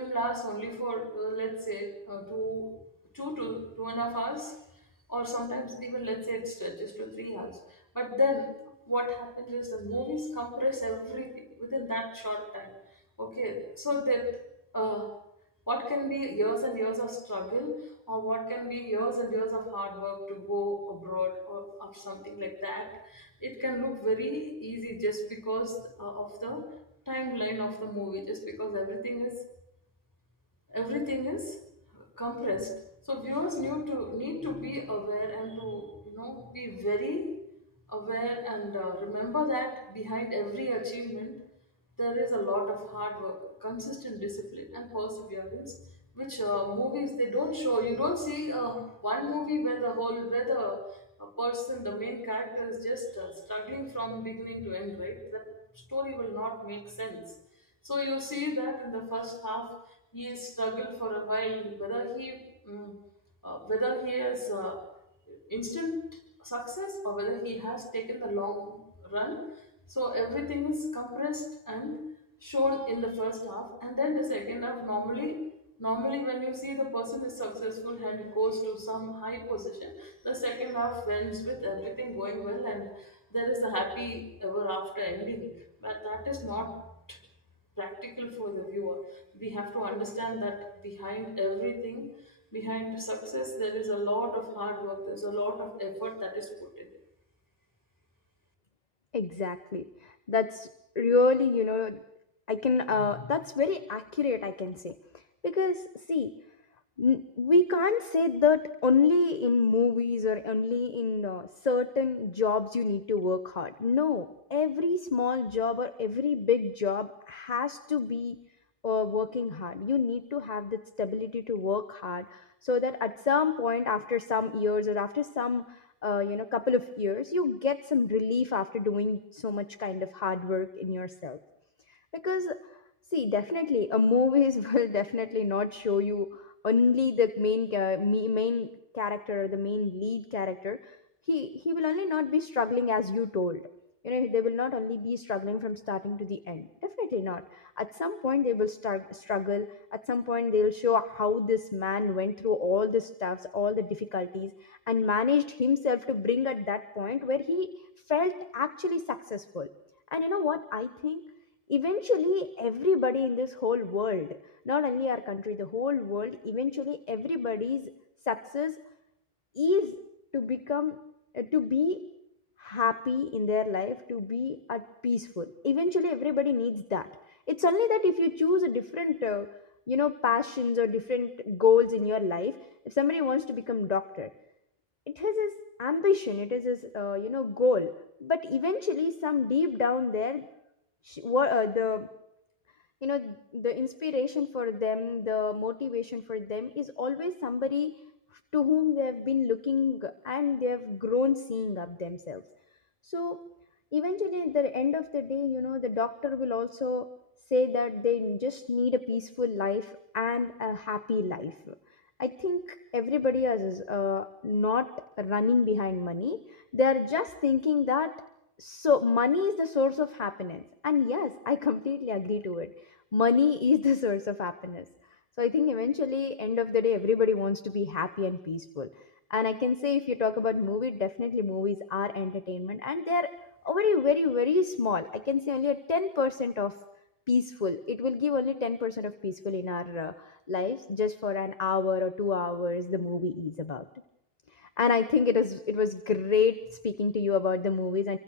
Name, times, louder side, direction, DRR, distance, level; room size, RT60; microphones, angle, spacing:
voice 1, 0.0-2.7 3.1-4.5 5.1-7.6 7.9-8.5 8.9-12.8 13.2-14.3 14.7-15.1 15.7-17.8 18.1-26.6 27.1-29.4 30.7-31.6 31.9-32.8 33.0-37.3 37.9-41.4 42.0-45.7 46.1-50.9 51.2-55.4 55.8-57.3 57.8-59.7 60.1-62.9 63.4-64.8 65.3-66.0 66.4-69.4 69.9-72.0 72.4-75.4 75.8-85.5 85.8-86.7 87.1-87.2 87.8-89.0 89.3-92.1 92.5-96.9, equal, 20° left, 3 dB, 6.2 m, -32 dB
voice 2, 99.1-100.7 100.9-102.0 102.5-106.3 107.0-118.4 118.8-131.4 132.1-132.6 133.1-138.7 138.9-141.0 141.2-143.6 144.0-157.7 158.1-159.7 160.1-161.2 161.7-164.3 164.6-167.9 168.3-168.8 169.6-170.0 170.3-171.0 171.3-172.1 172.6-179.5 179.9-182.6 182.8-184.3 185.1-187.9 188.2-190.5 191.0-192.1 193.0-197.9 198.5-202.4 203.0-203.4 203.9-207.1 207.5-211.7 212.2-218.1 218.6-224.8 225.4-228.9 229.3-233.3 233.6-236.7 237.3-243.8 244.5-248.2, left 5 dB, 40° left, 10 dB, 1.2 m, -28 dB
28.0 x 24.5 x 6.5 m, 0.82 s
omnidirectional pair, 1.0 m